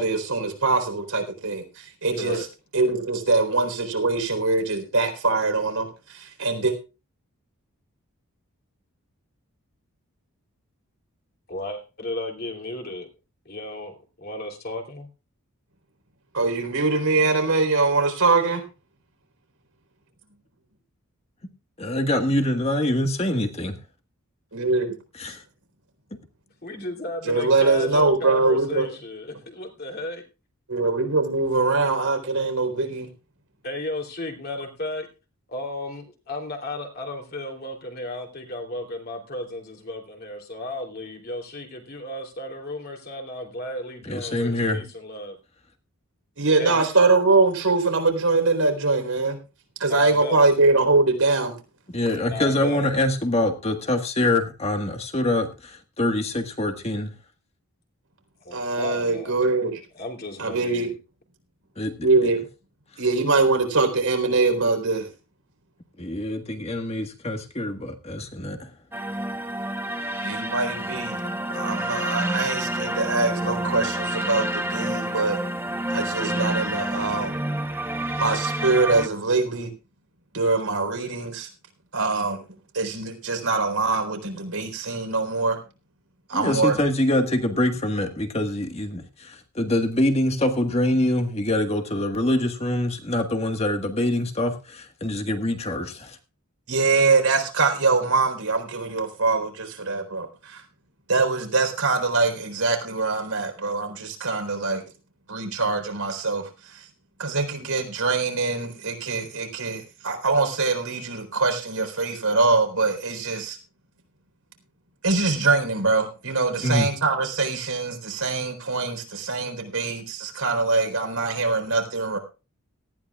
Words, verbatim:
as soon as possible type of thing. It just, it was just that one situation where it just backfired on them. And then, why did I get muted? You don't want us talking? Oh, you muted me, Anime? You don't want us talking? I got muted and I didn't even say anything. Yeah. We just had to let us know, bro. What the heck? Yeah, we gonna move around. How it ain't no biggie. Hey, yo, Sheik. Matter of fact, um, I'm not. I don't, I don't feel welcome here. I don't think I'm welcome. My presence is welcome here, so I'll leave. Yo, Sheik, if you uh start a room or something, I'll gladly join. Yeah, same here. Peace and love. Yeah, yeah. No, I start a room, Truth, and I'm gonna join in that joint, man. Cause I ain't gonna probably be able to hold it down. Yeah, because I want to ask about the tafsir on Surah thirty-six fourteen. Uh, go ahead. I'm just. I mean, it, yeah, yeah, you might want to talk to M and A about that. Yeah, I think Anime is kind of scared about asking that. You might be. Um, I ain't scared to ask no questions about the deen, but I just not in the, um, my spirit as of lately during my readings. Um, it's just not aligned with the debate scene no more. I'm yeah, sometimes more, you gotta take a break from it because you, you the, the debating stuff will drain you. You gotta go to the religious rooms, not the ones that are debating stuff, and just get recharged. Yeah, that's yo, Mamdi. I'm giving you a follow just for that, bro. That was that's kind of like exactly where I'm at, bro. I'm just kind of like recharging myself. Cause it can get draining. It can, it can. I, I won't say it leads you to question your faith at all, but it's just, it's just draining, bro. You know, the mm-hmm. same conversations, the same points, the same debates. It's kind of like I'm not hearing nothing.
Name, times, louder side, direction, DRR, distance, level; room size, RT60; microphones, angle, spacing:
voice 1, 0.0-2.5 2.7-6.8 16.3-18.6 24.5-24.9 27.2-28.9 30.7-33.1 46.4-49.4 49.8-51.5 58.5-59.8 60.4-60.9 62.0-62.4 63.0-65.1 70.2-71.2 71.5-75.4 75.9-77.4 78.2-79.7 80.3-81.5 81.9-82.4 82.7-85.6 86.3-86.7 96.7-100.6 101.1-104.8 105.3-106.9 107.2-113.6 115.0-122.2, right 3 dB, 80° right, 5 dB, 4.1 m, -23 dB
voice 2, 11.5-13.1 13.4-15.1 26.6-30.2 33.6-35.1 35.5-45.4 46.6-46.8 49.9-50.4 52.3-52.8 58.4-59.4 59.9-60.9, left 1 dB, 45° left, 2 dB, 3.2 m, -34 dB
voice 3, 21.8-23.8 25.2-25.4 44.0-44.8 51.9-57.1 61.8-62.1 66.0-68.7 86.3-96.2 116.6-116.9, left 1 dB, 30° left, 5 dB, 1.6 m, -25 dB
sound 1, 68.9-79.1, right 1 dB, 10° right, 0.9 m, -28 dB
18.0 x 14.5 x 2.4 m, 0.32 s
head